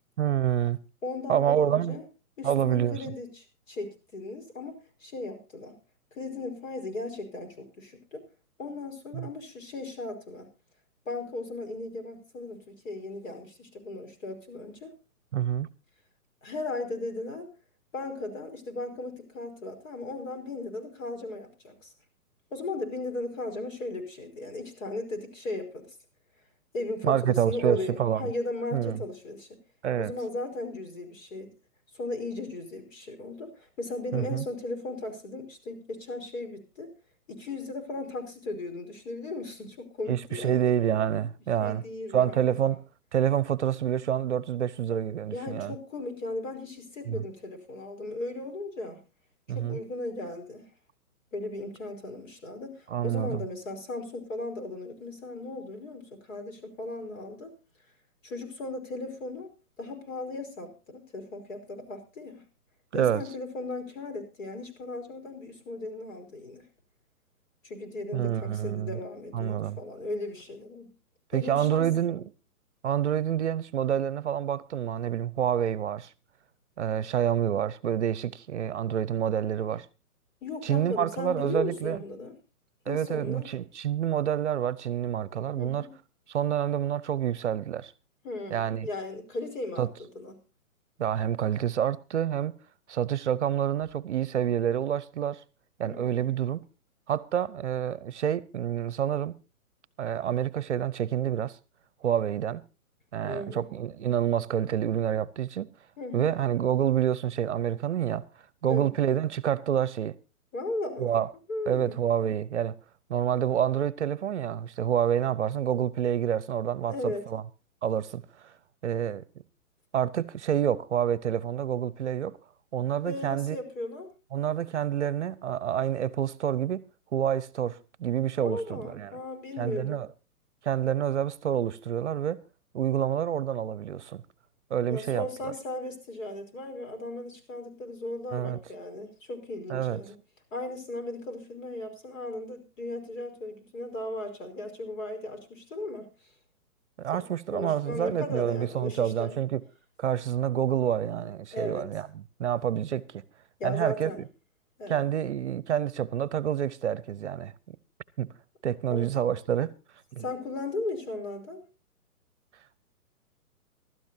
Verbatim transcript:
Hımm. Ondan Ama oradan alınca üstüne alabiliyorsun. kredi ç- çektiniz ama şey yaptılar. Kredinin faizi gerçekten çok düşüktü. Ondan sonra ama şu şey şartı var. Banka o zaman İNG Bank sanırım Türkiye'ye yeni gelmişti işte bundan üç dört yıl önce. Hı hı. Her ayda dediler bankadan işte bankamatik kartı var tamam mı? Ondan bin liralık harcama yapacaksın. O zaman da bin liralık harcama şöyle bir şeydi yani iki tane dedik şey yaparız. Evin Market faturasını alışverişi oraya ha, falan. ya da market Hı. alışverişi. O zaman Evet. zaten cüzi bir şeydi. Sonra iyice cüzi bir şey oldu. Mesela Hı benim en hı. son telefon taksidim işte geçen şey bitti. iki yüz lira falan taksit ödüyordum düşünebiliyor musun? Çok komikti Hiçbir şey yani. değil yani. Bir şey Yani değil şu an yani. telefon telefon faturası bile şu an dört yüz beş yüz lira gidiyor düşün Yani yani. çok komik yani ben hiç Hı hissetmedim telefon aldım. Öyle olunca hı. çok Hı. uyguna geldi. Böyle bir imkan tanımışlardı. O zaman da Anladım. mesela Samsung falan da alınıyordu. Mesela ne oldu biliyor musun? Kardeşim falan da aldı. Çocuk sonra telefonu daha pahalıya sattı. Telefon fiyatları arttı ya. Resmen Evet. telefondan kâr etti yani. Hiç para harcamadan bir üst modelini aldı yine. Çünkü diğerinde taksidi Hmm, devam ediyordu anladım. falan. Öyle bir şey. Peki Benim şahsi Android'in Android'in diğer hiç modellerine falan baktın mı? Ne bileyim Huawei var, e, Xiaomi var. Böyle değişik e, Android'in modelleri var. yok Çinli bakmadım. Sen markalar biliyor musun özellikle, onları? evet Nasıl evet, bu onlar? Çin- Çinli modeller var, Çinli markalar. Hı Bunlar hı. son dönemde bunlar çok yükseldiler. Hmm. Yani Yani kaliteyi mi sat, arttırdılar? ya hem kalitesi arttı hem satış rakamlarına çok iyi seviyelere ulaştılar. Yani öyle bir durum. Hatta e, şey m, sanırım e, Amerika şeyden çekindi biraz. Huawei'den. Hı E, hı. çok in- inanılmaz kaliteli ürünler yaptığı için. Hı Ve hı. hani Google biliyorsun şey Amerika'nın ya. Google Evet. Play'den çıkarttılar şeyi. Vallahi. Hua- Evet, Hmm. Huawei'yi. Yani normalde bu Android telefon ya, işte Huawei ne yaparsın? Google Play'e girersin, oradan WhatsApp Evet. falan alırsın. Ee, Artık şey yok. Huawei telefonda Google Play yok. Onlar da E, nasıl kendi yapıyorlar? onlar da kendilerine a- a- aynı Apple Store gibi Huawei Store gibi bir şey oluşturdular Aa, yani. aa, Kendilerine bilmiyordum. kendilerine özel bir store oluşturuyorlar ve uygulamaları oradan alabiliyorsun. Öyle bir Ya şey sonsal yaptılar. serbest ticaret var ve adamları çıkardıkları zorluğa bak Evet. yani. Çok ilginç yani. Evet. Aynısını Amerikalı firmaya yapsan anında Dünya Ticaret Örgütü'ne dava açar. Gerçi bu vaadi açmıştır ama E, tabii Açmıştır ama konuşulana kadar zannetmiyorum bir yani o sonuç iş alacağını. işte. Çünkü karşısında Google var yani, şey var Evet. yani. Ne yapabilecek ki? Ya Yani herkes zaten evet. kendi kendi çapında takılacak işte, herkes yani. Teknoloji Ama savaşları. sen kullandın mı hiç onlardan?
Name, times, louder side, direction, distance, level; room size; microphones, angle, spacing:
voice 1, 0.2-0.8 1.3-2.0 2.4-3.0 9.1-9.3 15.3-15.7 27.0-28.3 28.7-29.0 29.8-30.1 34.1-34.4 40.1-41.8 42.1-42.9 43.1-45.7 47.1-47.2 49.5-49.8 52.9-53.4 62.9-63.2 68.1-69.0 69.3-69.8 71.3-72.3 72.8-76.1 76.8-79.9 80.6-82.0 82.9-85.9 86.3-87.9 88.5-88.9 89.8-89.9 91.0-92.5 92.9-95.4 95.8-96.6 97.1-99.4 100.0-101.6 102.0-102.6 103.1-105.7 106.1-108.2 108.6-110.2 111.0-111.3 111.7-112.8 113.1-117.4 117.8-118.5 118.8-119.2 119.9-122.4 122.7-123.6 124.3-126.8 127.1-129.2 129.6-130.1 130.6-132.4 132.7-134.2 134.7-135.5 138.3-138.6 139.7-140.0 147.0-149.6 150.0-153.2 153.6-154.1 154.9-157.5 158.2-158.3 158.6-159.7 160.1-160.3, right 10 dB, 50° right, 0.7 m, -28 dB
voice 2, 1.0-2.0 2.4-5.8 6.1-8.2 8.6-10.5 11.0-15.0 16.4-17.5 17.9-21.9 22.5-25.9 26.7-29.5 30.0-31.5 31.9-36.9 37.3-40.7 41.1-41.2 41.6-42.7 45.3-49.0 49.5-50.7 51.3-57.5 58.2-59.5 59.8-62.4 62.9-66.6 67.6-70.9 71.3-71.9 80.4-82.3 82.8-83.5 85.6-85.9 88.2-90.4 95.8-96.3 103.2-103.7 106.0-106.3 108.6-108.9 110.5-111.2 111.5-112.0 116.9-117.2 123.0-124.1 128.4-130.0 134.9-140.2 140.5-146.1 147.5-149.4 151.5-151.9 153.6-154.2 154.8-155.0 158.9-159.1 160.2-161.6, left 2 dB, 60° left, 5.0 m, -36 dB
24.0 x 12.5 x 2.7 m
hypercardioid pair, 155°, 44 cm